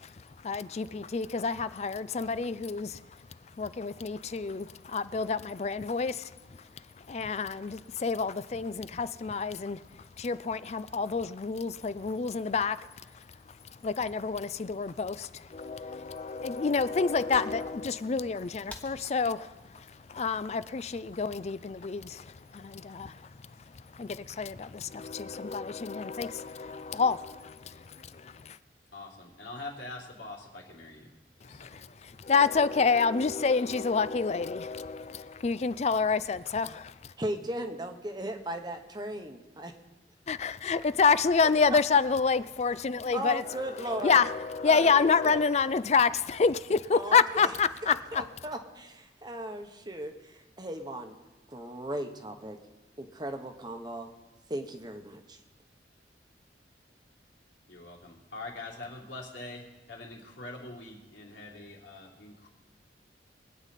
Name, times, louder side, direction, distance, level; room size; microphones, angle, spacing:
voice 1, 0.0-3.2 3.6-6.7 7.0-12.9 13.1-13.2 13.8-23.3 23.7-28.6 31.4-37.1 40.3-48.2, left 5 dB, 35° left, 0.4 m, -28 dB
sound 1, 17.1-21.2, left 1 dB, 10° left, 1.2 m, -54 dB
voice 2, 28.9-31.1 31.4-31.9 57.7-62.5, left 2 dB, 85° left, 3.1 m, -44 dB
voice 3, 37.2-39.7 41.7-41.8 43.1-44.1 44.7-45.4 46.9-47.5 47.8-51.1 51.5-52.6 53.0-54.1 54.5-55.4, right 1 dB, 25° right, 1.1 m, -37 dB
24.0 x 9.0 x 4.2 m
head